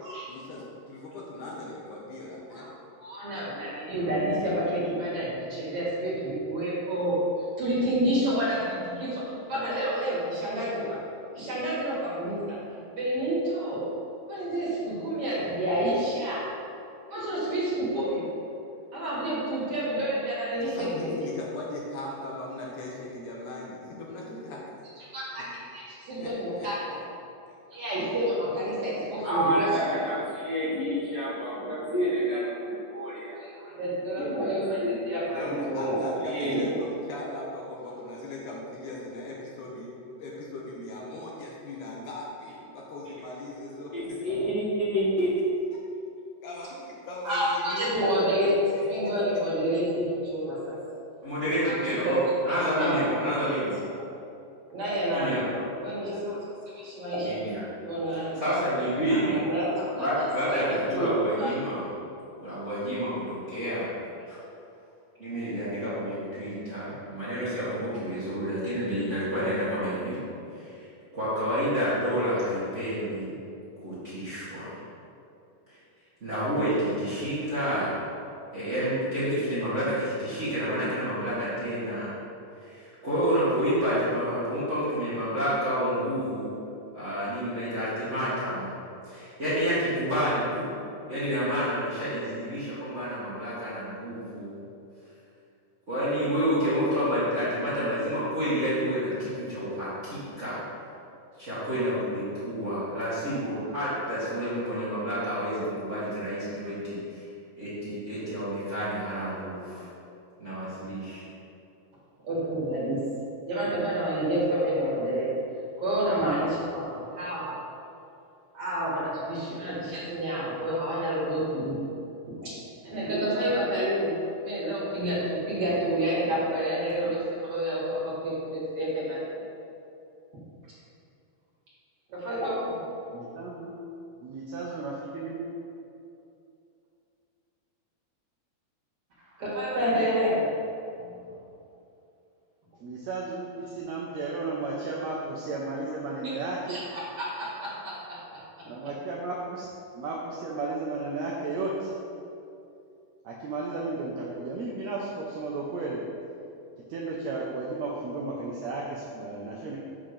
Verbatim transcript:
Sasa tulivyokuwa tunaanza nilikwambia eh? Bwana nani udadisi hapa kwetu baada ya kuchezea siwe tulikuwepo. Tulitingishwa bwana, tulitikiswa. Mpaka leo leo kishangazi ndo ka, kishangazi leo kamuuliza Benito, kwani zile siku kumi hazijaisha? Kwa tunasubiri siku kumi? Ama akuja kututia vidole vya nanili Sasa vingine? mnafikiri itakuwaje Tanga kama hamna tension jamani? Si ndio mnachotaka? Tulikuwa tutaki tension, sisi ndio tunataka. Yeye alisema makanisa expose Hao ndugu yangu. wanataka tafsiri ikiisha hapo hapo. Tafsiri inaendaga polepole yani. Lazima hiyo message yako. Tafsiri iko mchana hapa kwamba kuna zile tamthilia zina episode episode mia moja sijui na ngapi mpaka uzimalize zote. Kama kama usikie moderate, mimi ni moderate hiki chumba sasa. Moderate tena. Naanza mimi hapa, naanza mimi. Nani anaanza? Wewe umesema tusibishi maisha. Sasa ni hivi, baada ya tukio la Gwajima la Gwajima kutokea, mimi niliandika kwenye Twitter, maneno siyakumbuki vizuri, lakini yalikuwa yanaenda kama hivi: kwa kawaida dola haipendi kutishwa, na huwa ikitishika, eh, kile mamlaka kikitishika na maana kina mamlaka tena. Kwa hiyo unapoipa unapompa mtu mwenye mamlaka au nguvu, nini unaita ultimatum, yaani yeye akikubali tu, yaani na maana umeshajidhihirisha kwamba ana mamlaka na nguvu. Kwani wewe ukiamua kwamba ultimatum lazima kweli yaani uwe na kitu cha uhakika cha kwenda kulipua, la sivyo hata siku ile mtu mwenye mamlaka hawezi kukubali kirahisi tu eti eti eti aonekane hana nguvu na wasilishi. Okay, dadisi. Jamani, ndio nawaingia kwa sababu ni moderate. Kwa hiyo unamaanisha kwamba hawa hawa wanatutishia wanatishia tu nyama, kwa hiyo hawana lolote lile. Nataka sasa watalii mimi leo piga tu piga tu yani hapa yani leo unasema wewe hapa kwa president bana. Tafadhali hapo. Mitazo rafiki vipi? Tafadhali endelea. Misazu isi na mja leo namwachia Marcus amalize maneno yake. Namwachia Marcus, Marcus amalize maneno yake yote. Akimaliza mimi ndo nitakuja. Mimi binafsi kwa kusema za kweli, kitendo cha Gwajima kufungua makanisa yake sikubaliana nacho.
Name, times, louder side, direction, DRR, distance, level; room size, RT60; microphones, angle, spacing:
voice 1, 0.3-2.7 20.6-24.6 26.2-26.3 26.6-26.7 35.3-39.9 40.2-43.9 46.4-48.0 48.7-49.1, left 1 dB, 70° left, -3 dB, 2.2 m, -38 dB
voice 2, 3.0-7.2 7.6-9.2 9.5-11.0 11.3-12.6 12.9-13.8 14.3-16.5 17.1-18.2 18.9-21.1 25.1-25.5 25.7-27.0 27.7-29.8 33.3-34.8 35.1-36.6 47.2-48.6 48.9-50.0 50.3-50.8 51.6-51.7 52.0-52.2 52.5-53.2 54.0-54.1 54.7-55.3 55.8-56.4 56.7-57.4 57.8-58.4 59.1-60.1 60.5-61.5 112.2-113.0 113.5-115.3 115.8-117.5 118.5-121.9 122.4-122.6 122.8-129.4 132.1-132.8 139.4-140.5 146.7-147.9 148.3-148.4, right 1 dB, 45° right, -8 dB, 2.5 m, -29 dB
voice 3, 29.2-33.4 34.1-35.0 36.3-36.7 43.9-45.3, equal, 40° left, -12 dB, 1.6 m, -29 dB
voice 4, 51.2-53.8 55.1-55.5 57.2-57.6 58.4-59.4 59.9-61.9 62.4-63.9 64.3-64.4 65.2-70.2 70.6-70.9 71.1-73.3 73.8-74.7 75.7-75.8 76.2-77.9 78.5-82.1 82.6-86.5 86.9-88.7 89.0-90.7 91.1-94.6 95.9-100.6 101.4-107.2 107.6-109.9 110.4-111.2, equal, 30° right, -12 dB, 1.3 m, -29 dB
voice 5, 133.1-133.8 134.2-135.5 142.8-146.8 148.6-149.7 149.9-151.9 153.2-156.1 156.9-159.8, right 3 dB, 85° right, -3 dB, 1.5 m, -34 dB
7.3 x 3.8 x 6.5 m, 2.6 s
omnidirectional pair, 4.0 m